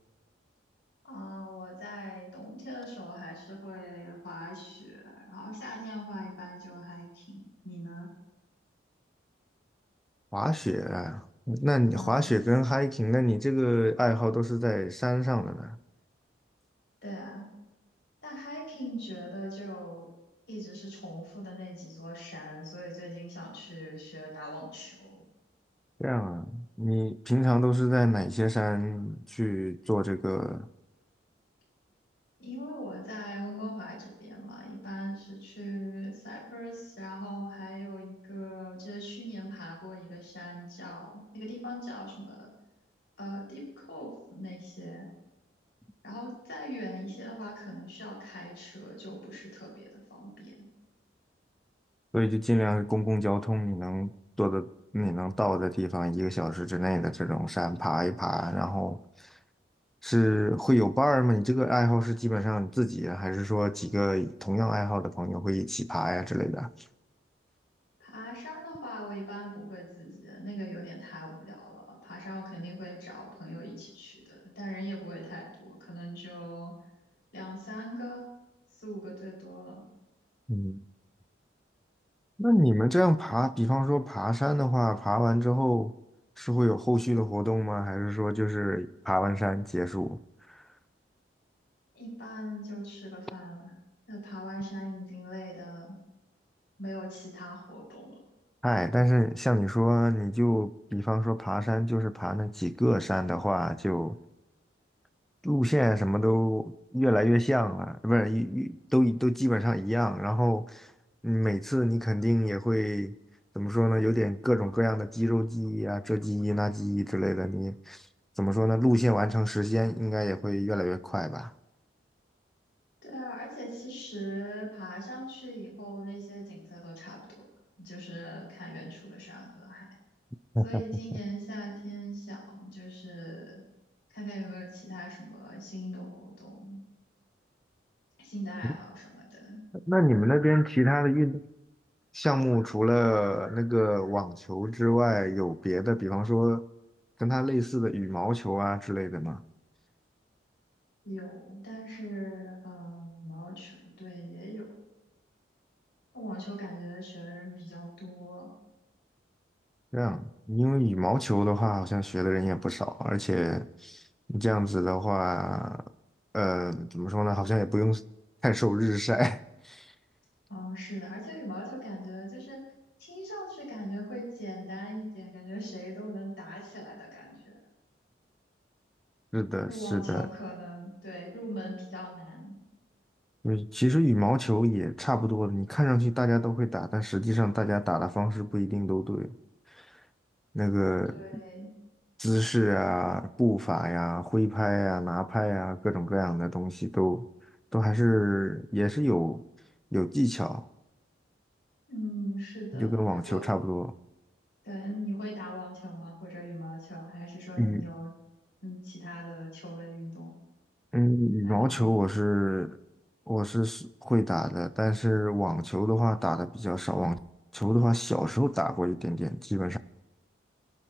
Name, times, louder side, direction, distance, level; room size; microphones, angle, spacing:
voice 1, 1.0-8.1 11.9-12.4 17.0-17.5 18.2-20.1 20.5-25.2 32.4-42.5 43.2-45.1 46.0-50.7 68.0-76.7 77.3-78.3 78.7-79.8 91.9-93.7 94.1-96.0 96.8-98.2 123.0-127.5 127.8-129.9 130.6-133.6 134.1-136.9 138.2-139.7 151.0-154.7 156.1-158.5 170.5-172.6 173.0-177.6 179.7-182.6 191.1-191.7 201.9-202.9 203.3-203.4 204.6-208.1 208.6-210.3 211.4-211.9, equal, 65° left, 5.5 m, -41 dB
voice 2, 10.3-15.8 26.0-30.7 52.1-54.1 54.4-54.7 54.9-59.0 60.0-66.7 80.5-80.8 82.4-85.9 86.4-90.2 90.5-90.6 98.6-104.2 105.4-110.9 111.2-113.1 113.6-118.0 118.4-121.5 130.5-130.8 139.9-141.4 142.1-146.6 147.2-149.4 159.9-164.0 164.3-165.8 166.3-168.0 168.4-169.9 179.3-180.3 183.4-189.3 189.8-189.9 190.5-191.4 192.2-197.2 197.7-199.4 199.9-200.7 202.7-203.9 207.6-207.8 210.9-212.8 213.3-217.2 217.5-219.8, equal, ahead, 0.3 m, -27 dB
21.5 x 11.0 x 3.0 m
head